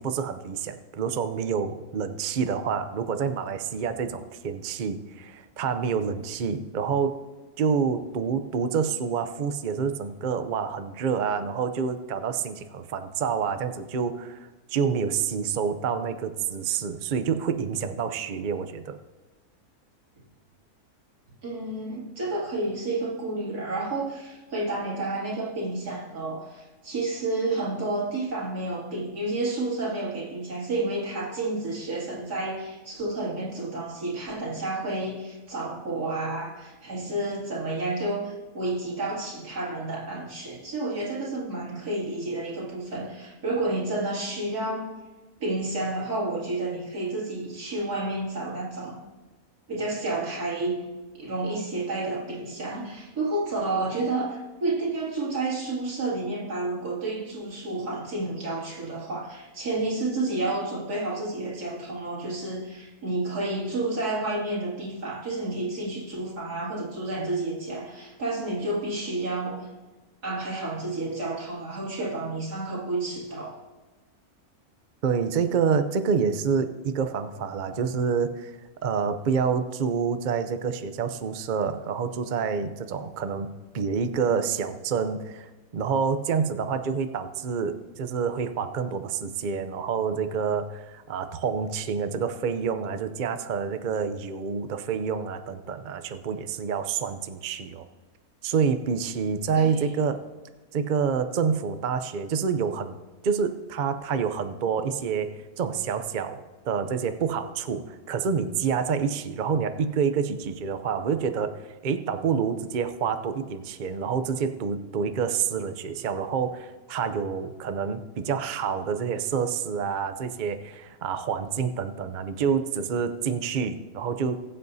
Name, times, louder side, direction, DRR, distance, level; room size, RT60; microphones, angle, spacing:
voice 1, 0.0-7.2 7.6-19.0 75.0-97.9 98.4-100.2 100.7-102.9 103.2-124.4, right 6 dB, 55° right, 9 dB, 0.5 m, -28 dB
voice 2, 21.4-45.0 45.4-49.0 49.7-50.9 51.1-69.7 70.2-73.6 99.5-99.9, right 2 dB, 85° right, -5 dB, 3.0 m, -30 dB
21.0 x 7.8 x 2.7 m, 1.2 s
omnidirectional pair, 1.6 m